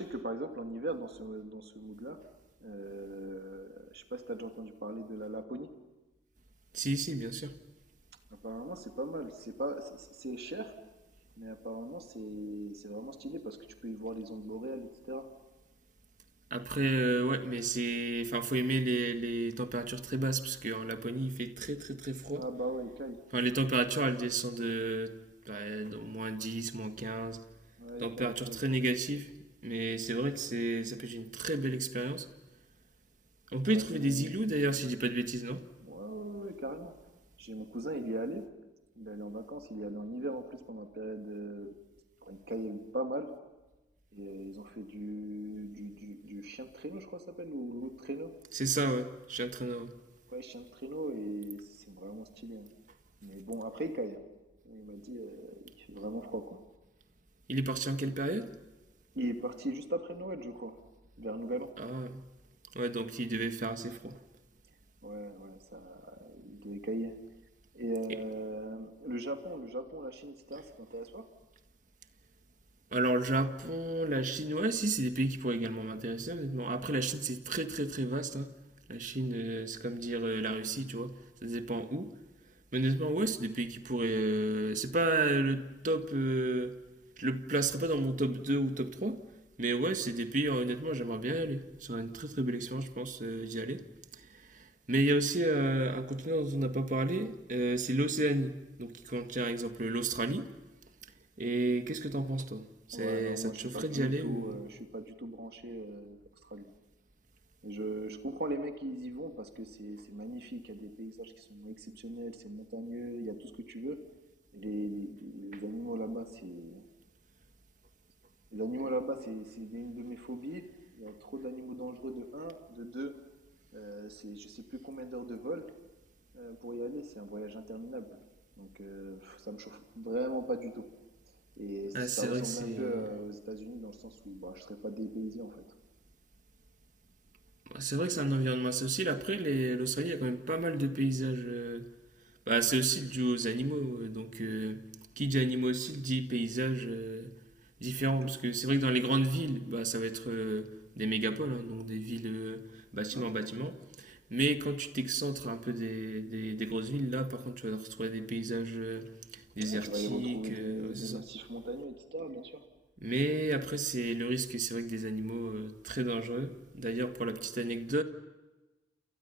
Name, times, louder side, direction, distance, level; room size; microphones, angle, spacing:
voice 1, 0.0-2.2 2.6-5.7 8.3-10.7 11.4-13.6 13.8-15.3 22.3-23.2 27.8-28.6 33.7-34.3 35.8-36.9 37.4-38.4 39.0-41.7 42.2-43.3 44.1-48.3 50.3-52.7 53.2-54.2 54.6-56.6 59.1-60.8 61.2-61.7 65.0-67.2 67.7-71.3 102.9-106.7 107.6-114.0 114.5-116.8 118.5-120.6 120.9-123.1 123.7-125.7 126.3-128.2 128.6-130.9 131.6-135.6 148.0-148.1 153.1-153.2 159.6-162.6, right 1 dB, 65° right, 2.8 m, -39 dB
voice 2, 6.7-7.5 16.5-22.4 23.3-25.2 25.4-27.4 28.0-29.3 29.6-32.3 33.5-35.6 48.5-49.9 57.5-58.5 61.8-62.2 62.7-64.2 72.9-78.5 78.9-81.1 81.4-82.1 82.7-86.8 87.2-89.2 89.6-93.8 94.2-100.5 101.4-104.6 131.9-133.0 137.7-141.9 142.5-144.8 145.2-147.3 147.8-150.7 150.9-161.2 163.0-168.0, right 2 dB, 45° right, 1.8 m, -32 dB
29.5 x 28.5 x 5.8 m
head